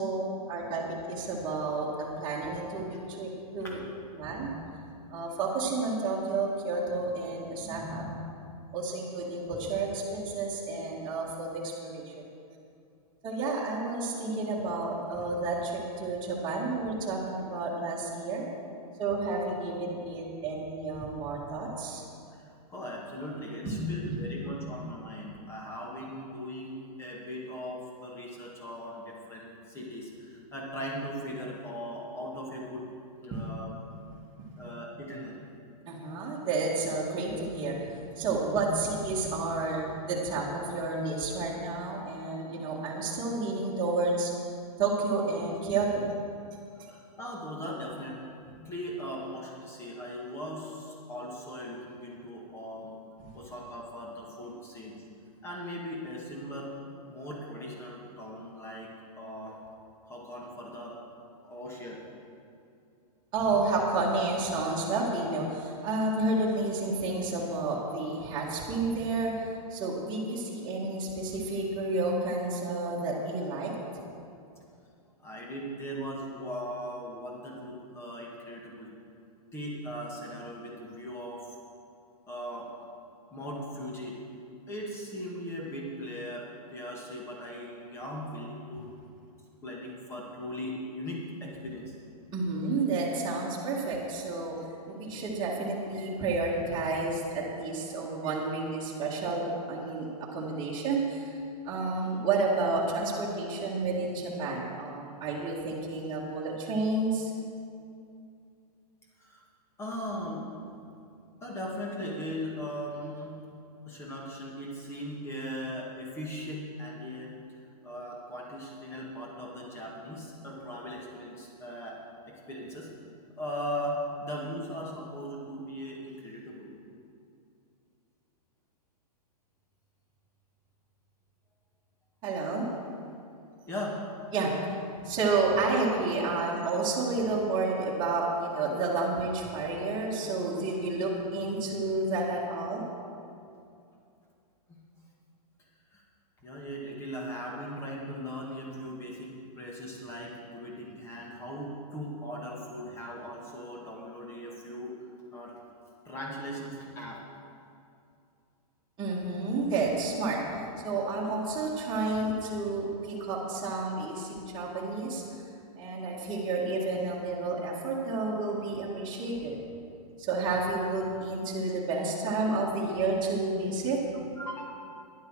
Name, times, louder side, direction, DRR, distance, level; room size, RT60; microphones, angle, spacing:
voice 1, 0.0-3.8 4.2-4.6 5.1-8.2 8.7-12.1 13.2-18.5 19.0-22.0 23.6-24.3 24.6-24.8 33.3-33.4 35.9-44.3 44.8-46.1 63.3-69.3 69.7-73.8 92.3-94.6 94.9-101.3 101.6-107.3 132.2-132.7 134.3-134.5 135.0-142.8 159.0-165.2 165.8-169.6 170.2-174.0, right 3 dB, 20° right, -5 dB, 2.0 m, -30 dB
voice 2, 22.7-32.9 33.2-33.8 34.6-35.4 46.9-48.2 48.7-52.9 53.3-55.0 55.4-56.7 57.1-58.9 59.2-59.6 60.1-61.0 61.4-62.0 75.2-78.9 79.5-81.5 82.3-82.7 83.3-84.2 84.7-88.9 89.6-92.0 109.2-109.4 109.8-110.5 111.4-113.4 113.9-117.3 117.8-122.0 122.3-122.9 123.4-126.7 133.7-134.0 144.7-144.8 145.9-146.0 146.4-155.0 155.3-155.5 156.1-157.2 174.4-174.8, equal, 10° left, -2 dB, 1.9 m, -39 dB
12.0 x 11.0 x 4.8 m, 2.5 s
hypercardioid pair, 155°, 20 cm